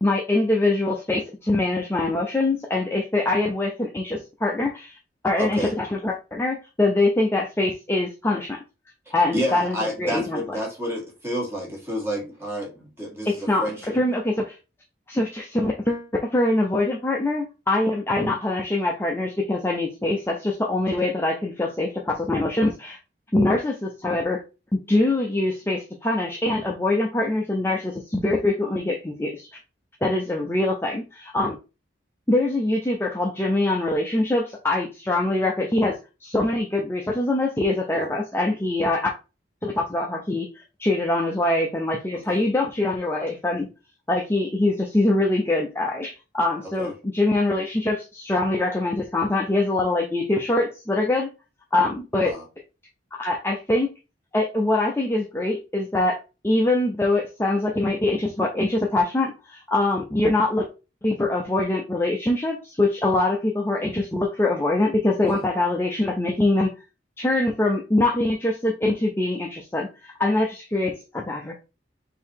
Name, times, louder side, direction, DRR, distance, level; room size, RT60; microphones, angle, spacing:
voice 1, 0.0-5.0 5.2-8.6 9.1-10.6 13.2-13.7 13.9-14.6 15.1-23.0 23.3-24.4 24.7-29.6 30.0-31.6 32.3-35.9 36.2-39.1 39.6-43.7 44.1-51.3 51.7-52.3 53.2-53.9 54.3-56.2 56.4-60.7 61.0-66.7 67.2-71.5, left 2 dB, 15° left, 0 dB, 0.5 m, -23 dB
voice 2, 5.4-5.7 9.3-14.0 37.9-38.1 42.3-42.4 46.8-46.9 52.2-52.4 65.2-65.5, equal, 15° right, -1 dB, 1.5 m, -30 dB
3.9 x 2.7 x 4.5 m, 0.30 s
head